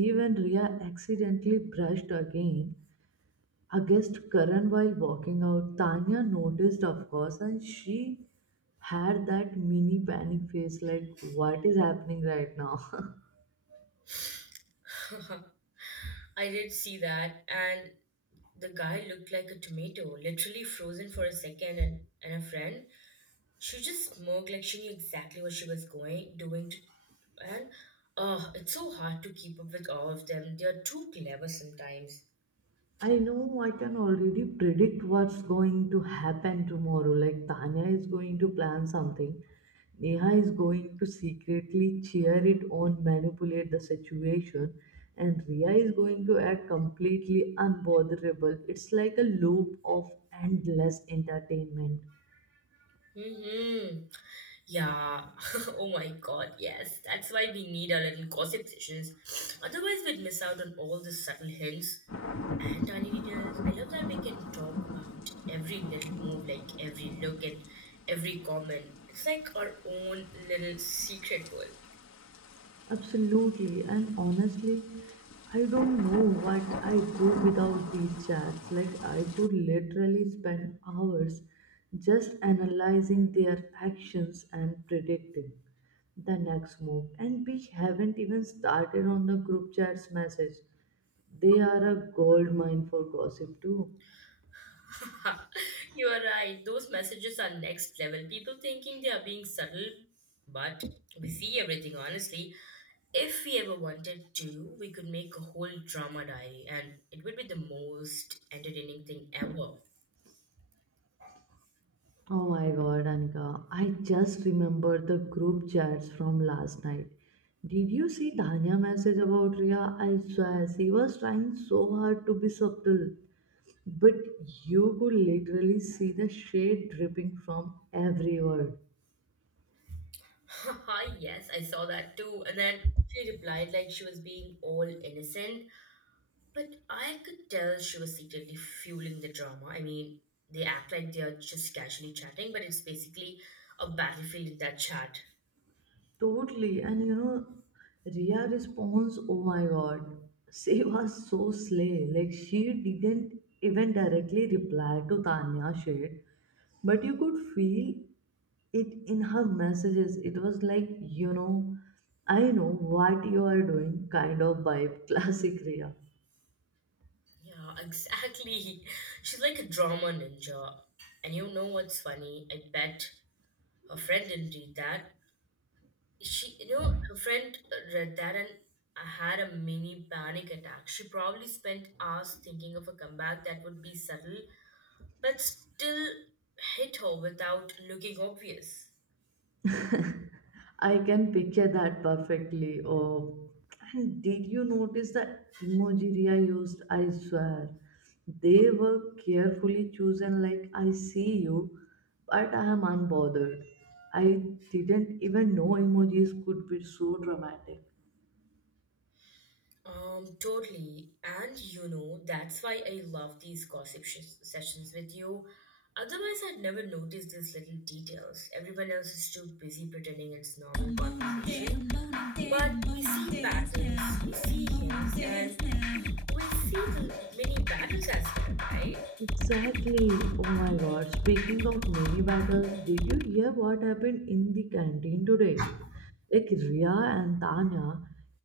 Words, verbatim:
Even Ria accidentally brushed again against Karan while walking out. Tanya noticed, of course, and she had that mini panic face like, what is happening right now? I did see that, and the guy looked like a tomato, literally frozen for a second. And, and a friend, she just smirked like she knew exactly what she was going doing to, and oh, it's so hard to keep up with all of them. They're too clever sometimes. I know I can already predict what's going to happen tomorrow. Like Tanya is going to plan something. Neha is going to secretly cheer it on, manipulate the situation, and Ria is going to act completely unbotherable. It's like a loop of endless entertainment. Mm-hmm. Yeah. Oh my god, yes. That's why we need our little gossip sessions. Otherwise, we'd miss out on all the subtle hints and tiny details. I love that we can talk about every little move, like every look and every comment. It's like our own little secret world. Absolutely, and honestly, I don't know what I do without these chats. Like, I could literally spend hours just analyzing their actions and predicting the next move. And we haven't even started on the group chats message. They are a gold mine for gossip, too. You are right. Those messages are next level. People thinking they are being subtle, but we see everything honestly. If we ever wanted to, we could make a whole drama diary and it would be the most entertaining thing ever. Oh my god, Anika. I just remember the group chats from last night. Did you see Tanya message about Ria? I swear she was trying so hard to be subtle. But you could literally see the shade dripping from every word. Haha, yes, I saw that too. And then she replied like she was being all innocent. But I could tell she was secretly fueling the drama. I mean, they act like they are just casually chatting, but it's basically a battlefield in that chat. Totally. And you know, Ria responds, oh my god. She was so slay. Like she didn't even directly reply to Tanya shade. But you could feel it in her messages. It was like, you know, I know what you are doing, kind of vibe. Classic Ria. Yeah, exactly. She's like a drama ninja. And you know what's funny? I bet her friend didn't read that. She, you know, her friend read that and I had a mini panic attack. She probably spent hours thinking of a comeback that would be subtle, but still hit her without looking obvious. I can picture that perfectly. Oh, and did you notice the emoji Ria used? I swear, they were carefully chosen. Like I see you, but I am unbothered. I didn't even know emojis could be so dramatic. Um, totally. And you know, that's why I love these gossip sh- sessions with you. Otherwise, I'd never noticed these little details. Everyone else is too busy pretending it's normal conversation. But we see patterns, we see hints, and we see the mini battles as well, right? Exactly. Oh my god. Speaking of mini battles, did you hear what happened in the canteen today? Like Ria and Tanya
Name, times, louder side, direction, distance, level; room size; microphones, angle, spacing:
voice 1, 0.0-2.8 3.7-8.2 8.8-13.1 13.7-13.8 33.0-39.4 40.0-44.8 45.2-52.1 72.9-75.2 75.5-81.5 81.9-85.5 86.2-90.6 91.3-93.9 101.2-101.3 109.4-109.6 112.3-117.1 117.6-123.3 123.9-128.7 146.2-147.6 148.1-156.2 156.8-158.1 158.7-161.8 162.3-166.0 176.8-176.9 189.6-193.5 193.8-197.8 198.3-201.9 202.3-207.8 229.2-235.6 236.3-238.1, right 4 dB, 75° right, 0.6 m, -28 dB
voice 2, 14.1-14.5 14.8-15.4 15.8-17.9 18.5-21.9 22.2-23.2 23.6-27.0 27.4-32.2 33.0-33.1 53.1-62.0 62.6-65.2 65.5-71.7 94.5-100.0 100.5-100.8 101.1-108.2 108.5-109.7 111.2-111.4 130.2-132.8 133.1-136.0 136.5-140.1 140.5-145.3 167.4-173.1 173.9-175.0 176.2-178.5 179.0-184.9 185.2-186.2 186.6-188.8 195.5-195.6 209.2-209.5 209.8-225.6 226.3-229.0 235.6-235.7, right 2 dB, 60° right, 5.3 m, -37 dB
sound 1, 62.1-79.5, left 3 dB, 85° left, 1.2 m, -41 dB
sound 2, 220.7-233.2, equal, 45° left, 4.2 m, -32 dB
27.0 x 10.5 x 3.3 m
head